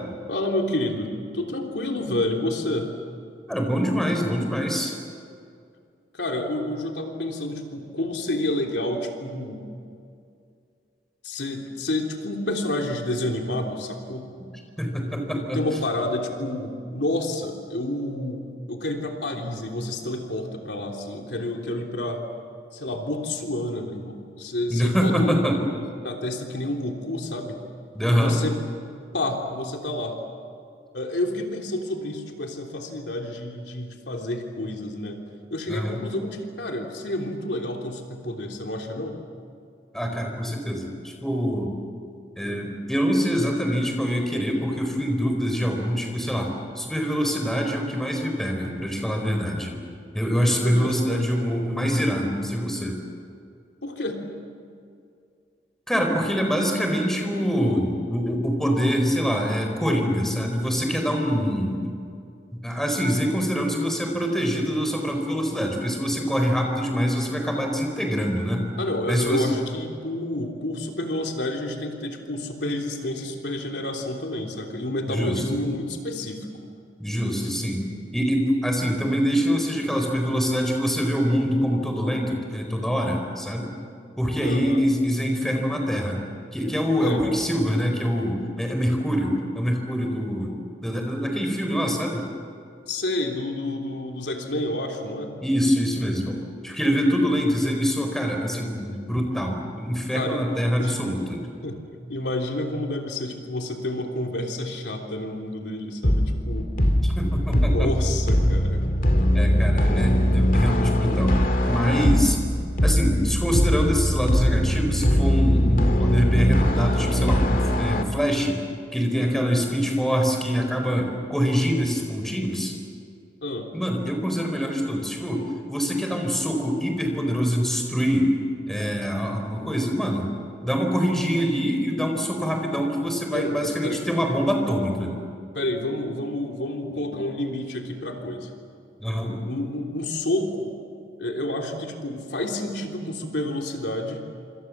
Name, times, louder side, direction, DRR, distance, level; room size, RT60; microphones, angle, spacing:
voice 1, 0.3-2.9 6.1-9.6 11.2-14.3 15.3-22.2 22.7-27.6 28.1-28.6 29.1-30.2 30.9-35.2 35.5-39.2 50.5-51.2 53.8-54.2 68.8-76.5 84.4-84.8 87.0-87.2 92.9-95.4 100.1-100.4 100.8-101.1 101.6-101.8 102.1-106.7 107.5-108.8 123.4-123.7 133.3-134.0 135.5-138.5 139.4-140.7 141.2-144.2, left 1 dB, 85° left, 2 dB, 3.4 m, -29 dB
voice 2, 3.5-4.9 14.8-15.6 24.7-25.6 27.9-28.4 35.7-36.0 39.9-41.7 42.4-46.5 46.8-49.8 50.1-53.0 55.9-61.9 62.6-68.7 69.1-69.5 75.1-75.4 77.0-77.8 78.1-83.7 84.2-86.2 86.5-90.5 90.8-92.3 95.4-101.4 107.0-107.9 109.3-111.4 111.7-112.4 112.8-118.6 118.9-122.7 123.7-128.3 128.7-130.3 130.6-135.2 139.0-139.4, equal, ahead, 2 dB, 4.4 m, -24 dB
sound 1, 106.0-118.0, equal, 50° left, 2.1 m, -21 dB
27.0 x 26.5 x 7.5 m, 2.4 s
head